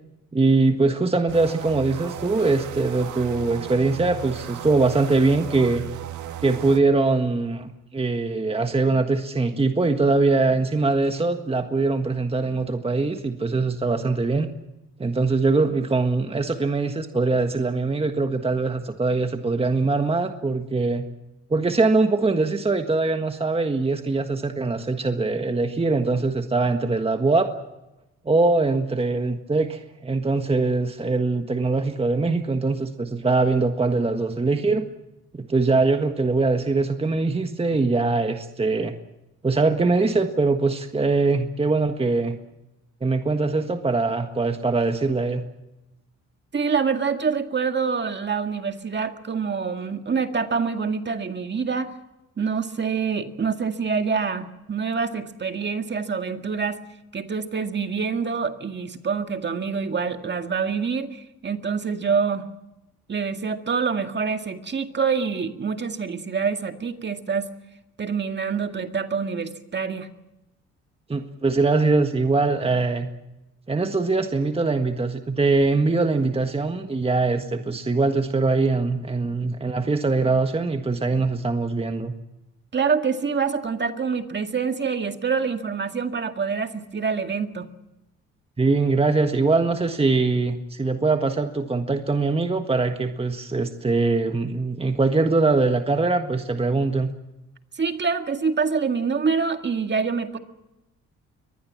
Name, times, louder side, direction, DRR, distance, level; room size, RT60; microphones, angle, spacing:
voice 1, 0.3-5.9 6.4-14.5 15.0-21.0 21.5-27.5 28.2-34.8 35.3-39.0 39.4-42.4 43.0-45.4 71.1-73.1 73.7-82.1 88.6-97.1, right 3 dB, 20° right, 6 dB, 1.6 m, -22 dB
sound 1, 1.3-6.8, right 11 dB, 75° right, 1.7 m, -35 dB
voice 2, 46.5-51.9 52.4-56.8 57.1-62.4 63.1-67.5 68.0-70.1 82.7-87.7 97.7-100.4, right 5 dB, 35° right, 7 dB, 1.9 m, -26 dB
23.5 x 20.0 x 7.5 m, 0.95 s
cardioid pair, 90°, 30 cm